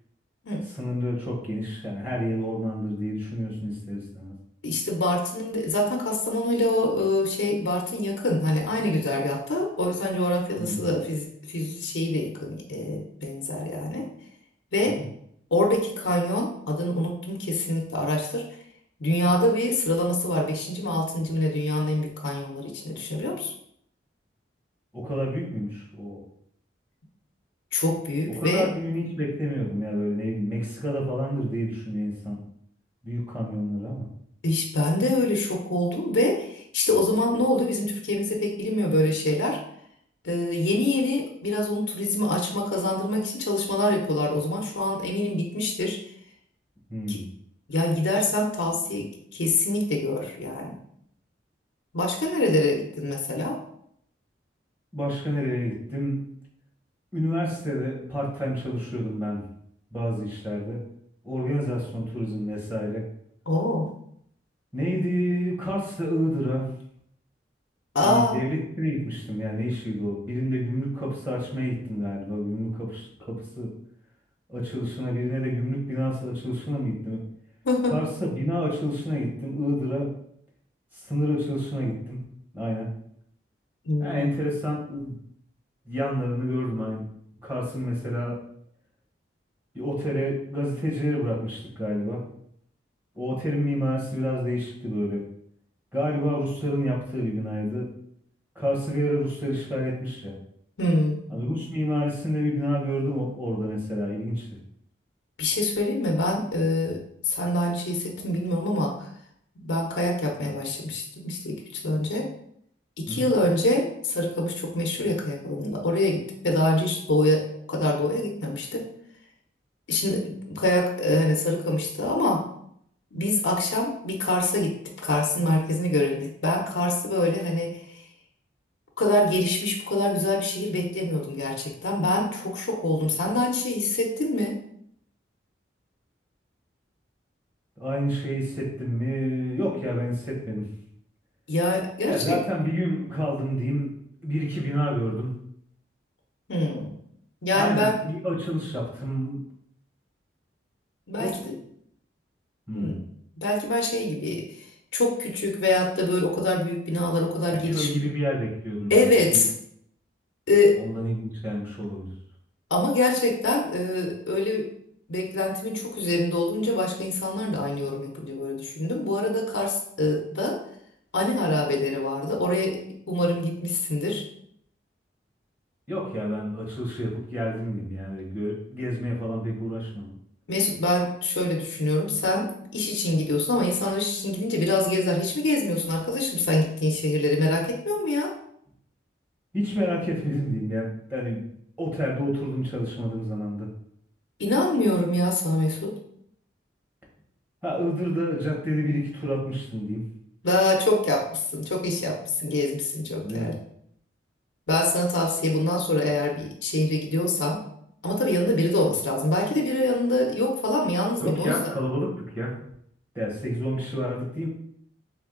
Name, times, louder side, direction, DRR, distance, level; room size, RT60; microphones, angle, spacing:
voice 1, 0.7-4.3 10.6-10.8 14.9-15.0 24.9-26.2 28.3-32.4 33.0-34.1 46.9-47.2 54.9-56.2 57.1-59.4 59.9-60.8 61.2-63.1 64.7-66.7 68.0-73.7 74.5-77.2 77.8-80.1 81.0-82.2 82.5-82.9 84.0-85.1 85.9-87.1 87.4-88.4 89.7-92.3 93.1-95.2 95.9-97.9 98.5-100.4 101.3-104.5 113.1-113.3 137.8-140.7 142.1-144.0 144.2-145.3 147.5-149.4 151.2-151.5 152.7-153.0 157.5-159.4 160.8-162.1 175.9-180.1 189.5-191.5 191.8-193.7 197.6-200.0 203.2-203.5 211.2-212.7 213.1-214.5, equal, 10° right, -4 dB, 1.1 m, -29 dB
voice 2, 4.6-14.1 14.7-15.0 15.5-18.5 19.0-23.5 27.7-28.7 34.4-39.6 40.2-46.0 47.1-47.2 47.7-49.1 49.3-50.8 51.9-53.6 63.5-63.9 67.9-68.4 77.6-78.0 83.9-84.3 100.8-101.2 105.4-107.0 107.2-108.9 109.6-112.3 113.0-118.9 119.9-122.4 123.1-124.8 125.0-128.0 129.0-134.6 141.5-142.4 146.5-146.9 147.4-148.0 151.1-151.5 152.7-153.0 153.4-154.4 154.9-158.1 158.9-159.5 160.5-160.8 162.7-164.7 165.1-170.6 171.1-172.8 173.1-174.2 180.5-188.3 194.4-196.0 200.4-203.6 204.7-207.6 208.0-211.7, left 2 dB, 90° left, 2 dB, 0.7 m, -25 dB
3.5 x 3.3 x 3.6 m, 0.68 s
head